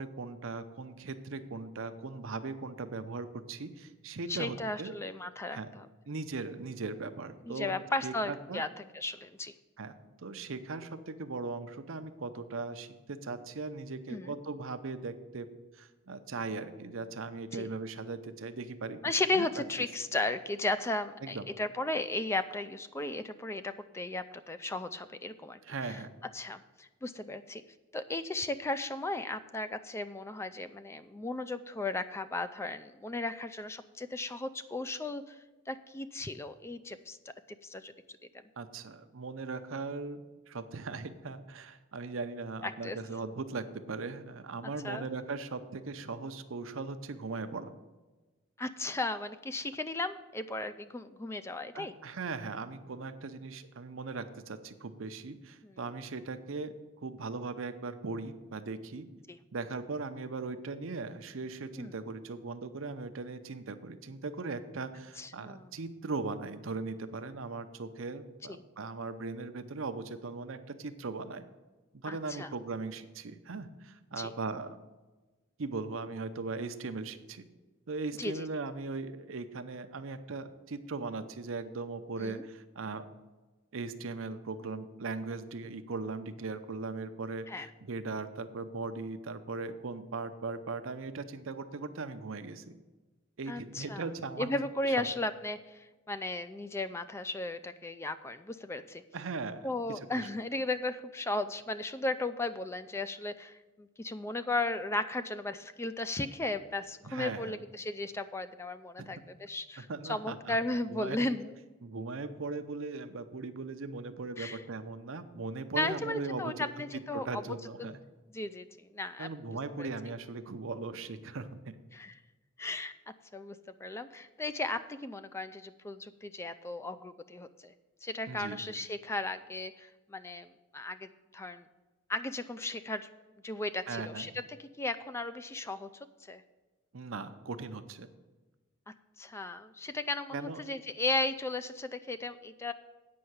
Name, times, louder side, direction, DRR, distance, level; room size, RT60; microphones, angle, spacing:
voice 1, 0.0-4.9 5.5-5.7 6.1-7.7 8.0-8.6 9.8-15.5 15.7-19.0 19.3-19.6 21.2-21.4 25.6-26.1 38.6-47.7 51.7-56.7 57.0-59.1 59.5-71.4 72.0-74.8 75.6-77.4 77.9-83.1 83.7-92.7 93.4-94.5 99.1-100.0 107.0-107.6 109.0-109.2 109.9-110.6 110.9-111.2 111.8-116.7 117.1-118.0 119.2-121.7 128.3-128.6 133.9-134.3 136.9-138.1 140.3-140.6, right 3 dB, 75° right, 10 dB, 0.7 m, -39 dB
voice 2, 4.3-5.9 7.5-9.5 14.1-14.4 17.5-17.7 19.0-26.0 26.3-27.6 27.9-35.4 35.7-37.2 37.6-37.9 42.6-43.0 44.8-45.1 48.6-51.9 55.6-55.8 59.3-59.4 61.8-61.9 65.2-65.7 68.5-68.6 72.1-72.5 74.2-74.3 78.2-78.5 82.2-82.5 87.5-87.7 93.5-94.0 94.4-99.0 99.6-111.5 114.4-114.6 115.7-117.4 117.8-117.9 118.3-118.7 118.9-119.3 119.8-119.9 121.9-122.1 122.6-122.9 123.3-127.7 128.0-131.6 132.1-133.1 133.4-134.3 134.8-136.4 139.2-142.7, left 2 dB, 15° left, 12 dB, 0.3 m, -35 dB
8.6 x 5.6 x 7.9 m, 1.2 s
head